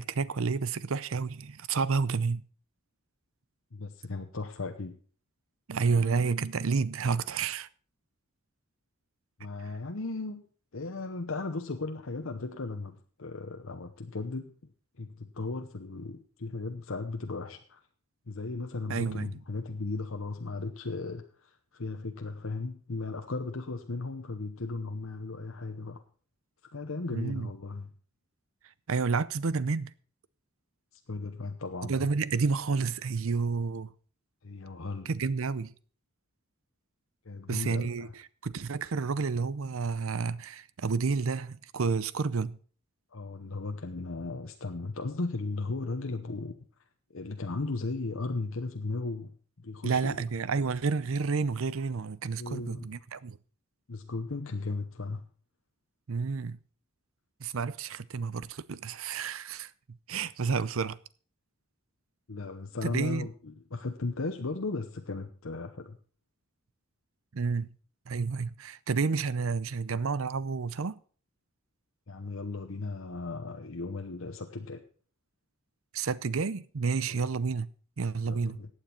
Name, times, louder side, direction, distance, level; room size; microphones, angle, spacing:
voice 1, 0.0-2.4 5.7-7.7 18.9-19.3 27.1-27.5 28.9-29.9 31.9-33.9 35.1-35.7 37.5-38.1 38.4-42.6 49.8-53.4 56.1-56.6 57.4-61.0 62.8-63.3 67.3-67.7 68.1-71.0 75.9-77.7 78.0-78.6, right 4 dB, 70° right, 0.6 m, -30 dB
voice 2, 3.7-5.0 9.4-10.4 10.7-14.7 15.0-17.8 18.3-26.0 26.6-27.9 30.9-32.1 34.4-35.1 37.2-38.1 43.1-46.5 47.1-49.3 49.6-50.2 52.4-52.9 53.9-55.3 62.3-66.0 72.1-74.8 77.1-77.2 78.3-78.7, left 3 dB, 70° left, 0.9 m, -36 dB
15.0 x 9.2 x 4.4 m
head